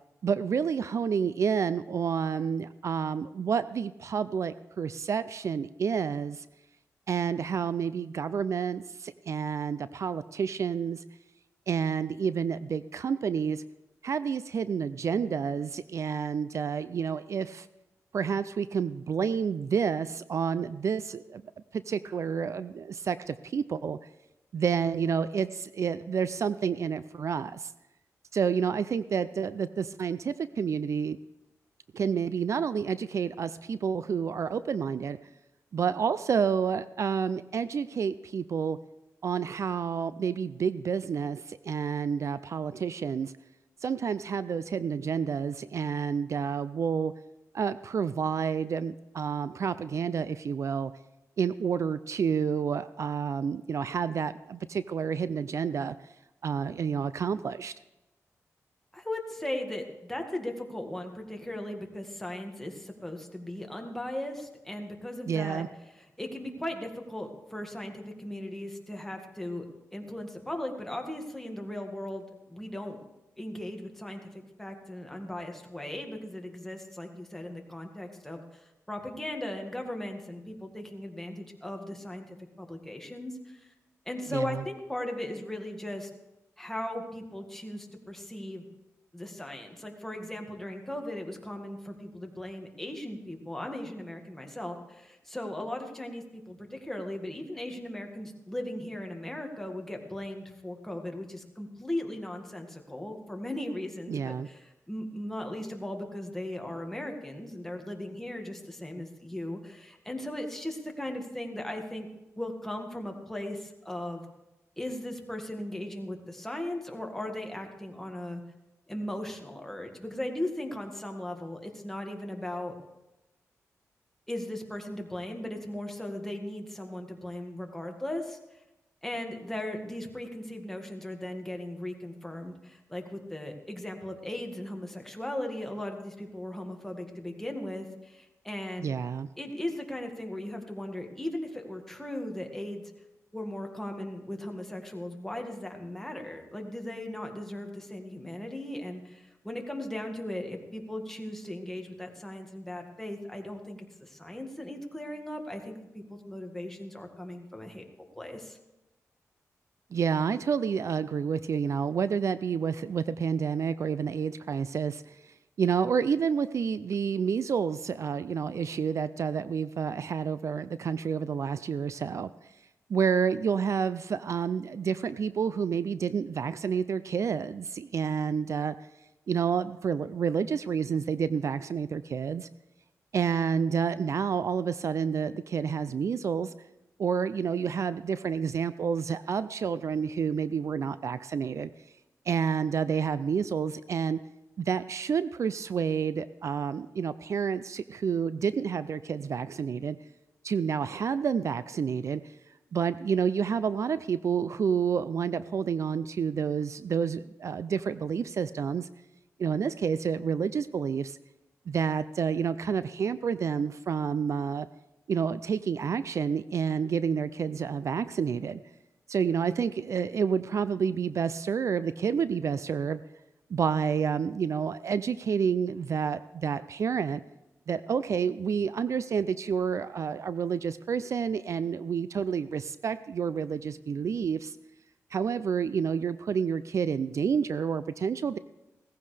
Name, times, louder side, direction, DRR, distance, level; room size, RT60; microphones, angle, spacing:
voice 1, 0.2-6.5 7.1-11.0 11.7-13.6 14.0-17.7 18.1-21.4 21.7-24.0 24.5-27.7 28.3-31.2 31.9-35.2 35.7-38.8 39.2-43.3 43.8-47.1 47.5-50.9 51.4-55.9 56.4-57.7 65.3-65.7 84.3-84.6 104.1-104.5 138.8-139.3 159.9-172.3 172.9-178.7 179.3-182.5 183.1-186.5 187.0-191.7 192.3-194.2 194.6-200.0 200.4-202.2 202.7-208.9 209.4-211.2 211.7-214.7 215.1-218.6 219.1-223.0 223.5-227.2 227.7-234.6 235.1-238.4, right 7 dB, 60° right, 15 dB, 0.4 m, -29 dB
voice 2, 58.9-65.6 66.0-73.0 73.4-83.7 84.1-86.1 86.6-88.6 89.1-112.1 112.4-114.3 114.8-118.4 118.9-122.7 124.3-128.4 129.0-138.9 139.4-142.8 143.3-157.9 158.2-158.6, left 1 dB, 5° left, 2 dB, 1.9 m, -38 dB
17.0 x 15.0 x 3.4 m, 0.99 s
cardioid pair, 90°, 6 cm